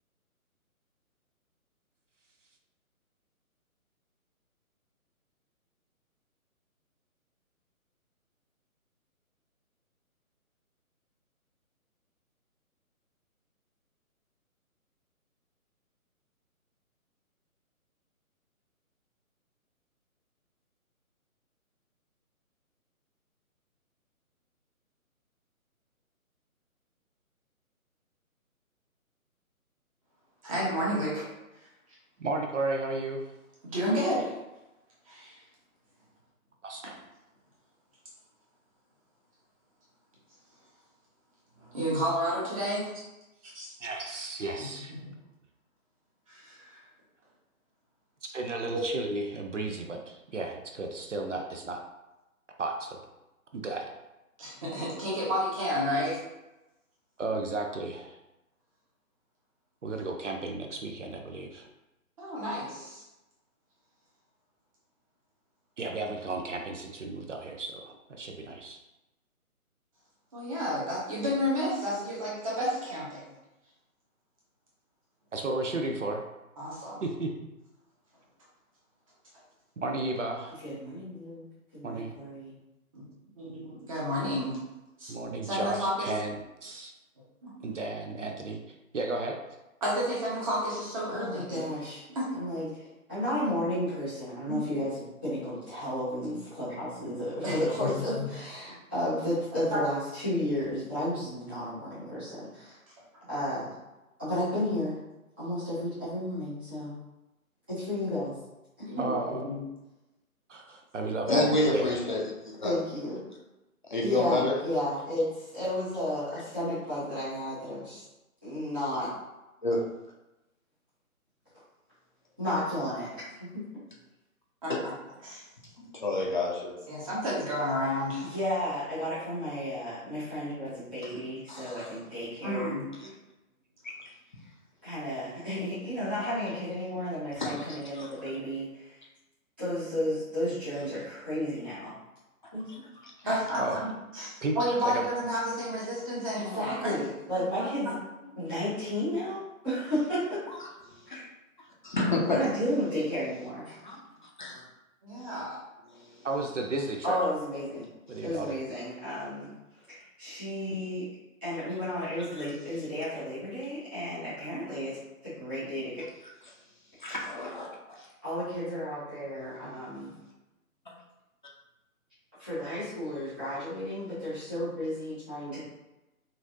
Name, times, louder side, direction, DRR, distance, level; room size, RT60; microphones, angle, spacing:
voice 1, 30.4-31.2 33.6-34.3 35.1-35.4 41.6-42.9 43.5-43.7 44.6-44.7 45.0-45.1 46.3-46.8 48.7-48.8 54.4-56.2 62.2-63.0 70.3-73.2 76.6-77.0 82.9-83.1 83.4-84.6 85.0-85.1 85.4-86.1 87.4-87.5 89.8-91.6 92.1-92.3 94.5-94.6 97.4-97.9 98.1-98.2 99.7-99.8 108.9-109.6 124.6-124.9 125.2-125.4 126.9-128.3 132.4-132.8 143.3-143.6 144.1-146.9 147.6-147.7 155.0-155.6, equal, 25° right, -5 dB, 1.0 m, -31 dB
voice 2, 32.2-33.3 36.6-36.9 43.8-44.9 48.2-51.8 52.6-53.0 53.5-53.9 57.2-58.2 59.8-61.7 65.8-68.8 75.3-76.2 77.0-77.3 79.8-80.6 81.8-82.1 85.1-86.9 87.6-88.6 88.9-89.3 109.0-109.6 110.5-112.0 143.6-143.8 144.4-144.6 144.9-145.0 156.2-157.2 158.1-158.6, right 2 dB, 55° right, 3 dB, 0.6 m, -33 dB
voice 3, 80.6-81.4 81.7-82.5 91.1-92.0 92.3-102.8 103.3-103.8 104.2-105.0 105.4-106.9 107.7-108.4 108.8-109.0 112.6-113.2 114.0-118.0 118.4-119.1 122.4-123.6 128.2-132.7 134.8-139.0 139.6-141.9 142.5-142.7 143.2-143.4 146.3-147.9 148.4-150.4 151.1-151.2 152.2-153.8 157.0-157.8 158.2-161.1 161.4-166.1 168.0-170.1 172.4-175.6, left 1 dB, 10° right, -16 dB, 0.6 m, -33 dB
voice 4, 111.3-112.7 113.8-114.5 119.6-119.8 124.7-124.8 126.0-126.7 131.5-131.9 137.4-137.6 138.0-138.1 150.8-151.1 151.8-152.4 153.8-154.0 154.2-154.6 155.2-155.3 155.9-156.3 158.1-158.2 162.3-162.4 167.0-167.7 168.0-168.1, left 2 dB, 35° left, -3 dB, 0.6 m, -29 dB
5.8 x 2.6 x 2.6 m, 0.98 s
figure-of-eight pair, 145°, 43 cm